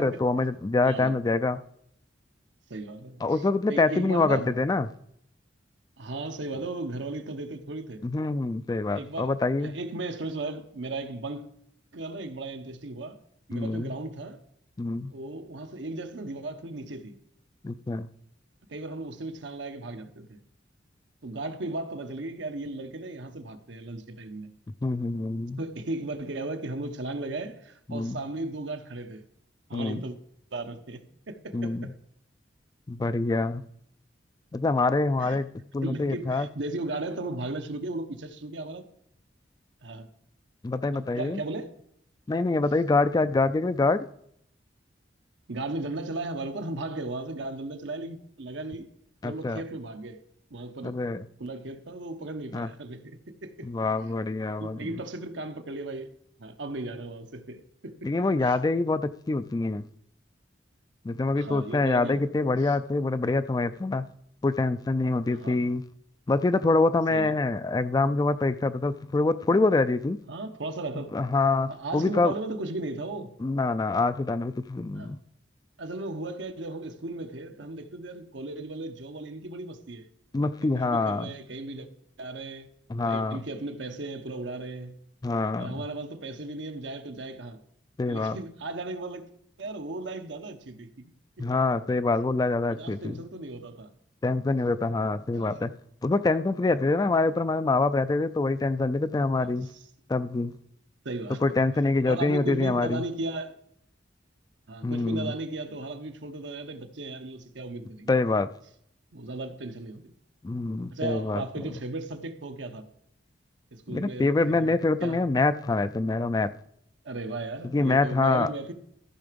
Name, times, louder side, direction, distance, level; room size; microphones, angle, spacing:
voice 1, 0.0-1.6 3.2-4.9 8.0-9.7 13.5-13.9 14.8-15.1 17.6-18.1 24.8-25.6 27.9-28.2 29.7-30.0 31.5-31.9 32.9-33.6 34.5-36.5 40.6-41.4 42.3-44.1 49.2-49.6 50.8-51.3 52.5-52.7 53.6-54.9 58.0-59.8 61.0-64.1 64.4-65.8 66.3-70.2 71.0-72.3 73.4-75.2 80.3-81.3 82.9-83.4 85.2-85.8 88.0-88.4 91.4-93.2 94.2-95.7 96.0-99.7 100.1-100.5 101.4-103.1 104.8-105.3 108.1-108.5 110.4-111.7 113.9-116.5 117.7-118.5, left 3 dB, 20° left, 0.3 m, -25 dB
voice 2, 2.7-3.4 3.7-4.6 6.0-8.0 8.9-9.3 9.6-11.5 11.9-13.2 13.5-14.4 15.1-17.2 18.7-20.4 21.2-24.5 25.6-29.2 29.7-30.2 30.5-31.9 35.2-35.4 35.8-38.8 39.8-40.1 40.9-41.7 45.5-48.9 49.2-50.2 50.5-51.0 51.4-53.7 54.6-56.1 56.4-58.0 58.4-58.6 61.4-62.2 62.6-62.8 65.3-65.7 67.1-67.3 70.3-71.2 71.7-73.3 74.9-75.2 75.8-80.1 80.6-81.9 82.2-82.7 83.0-85.0 85.6-87.6 88.1-89.3 89.6-91.1 91.4-91.5 92.7-93.9 95.3-95.7 99.4-99.5 101.0-101.4 102.1-103.6 104.7-108.1 109.1-110.1 110.9-112.8 113.7-114.7 115.0-115.2 117.0-118.7, right 2 dB, 75° right, 1.0 m, -36 dB
14.5 x 5.8 x 5.2 m
head